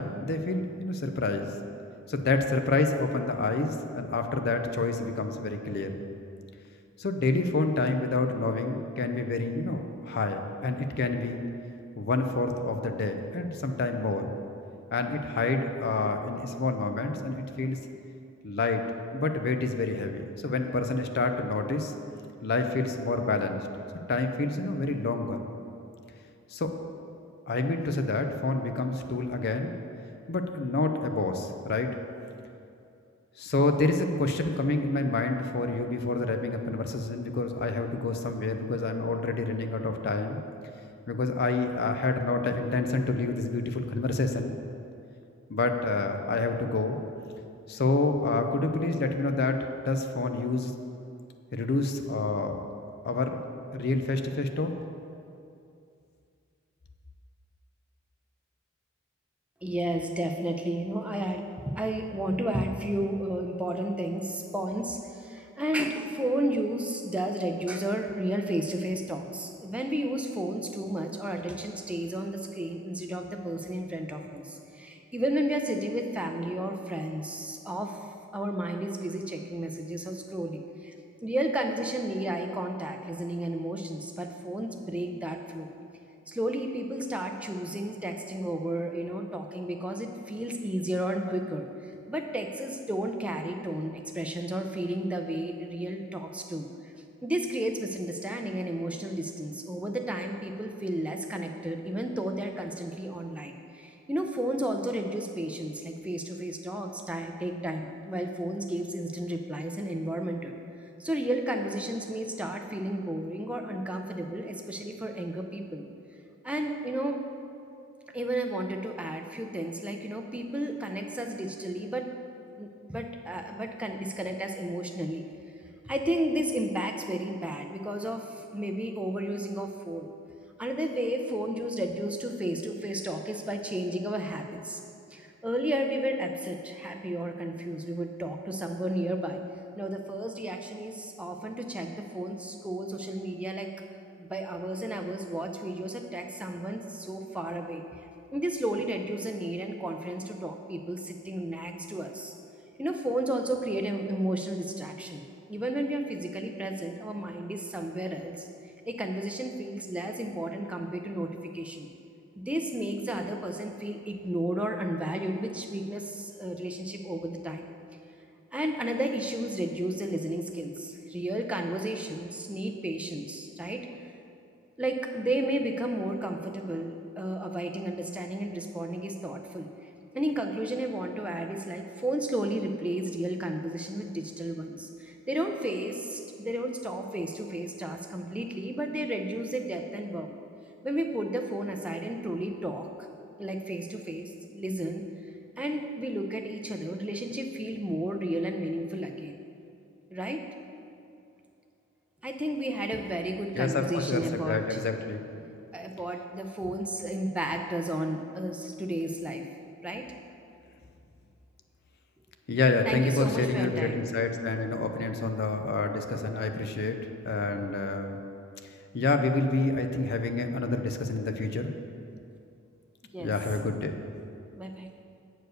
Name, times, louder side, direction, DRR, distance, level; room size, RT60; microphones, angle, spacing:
voice 1, 0.0-1.5 2.1-5.9 7.0-11.4 12.0-14.3 14.9-17.8 18.4-18.8 19.1-21.9 22.4-23.7 24.1-25.4 26.5-26.7 27.5-29.7 30.3-31.9 33.4-40.4 41.1-44.5 45.5-47.0 47.7-50.7 51.5-52.6 53.0-53.4 53.7-54.7 203.5-205.2 212.5-217.0 217.2-218.2 218.9-221.7 223.2-224.0, left 3 dB, 50° left, 7 dB, 0.5 m, -28 dB
voice 2, 59.6-78.1 78.3-80.9 81.2-85.7 86.3-96.9 97.2-110.5 111.0-115.9 116.4-117.2 118.1-122.1 122.5-125.2 125.9-130.1 130.6-134.8 135.1-139.4 139.7-143.7 144.2-147.8 148.3-152.3 152.8-161.9 162.4-167.7 168.5-173.8 174.8-179.9 180.1-190.3 190.8-192.9 193.4-195.0 195.6-199.4 200.1-200.4 202.2-204.8 205.7-209.4 209.8-210.0 212.9-214.0 223.1-223.3 224.6-224.9, right 1 dB, 5° right, 3 dB, 0.5 m, -33 dB
8.0 x 4.6 x 6.3 m, 2.5 s
head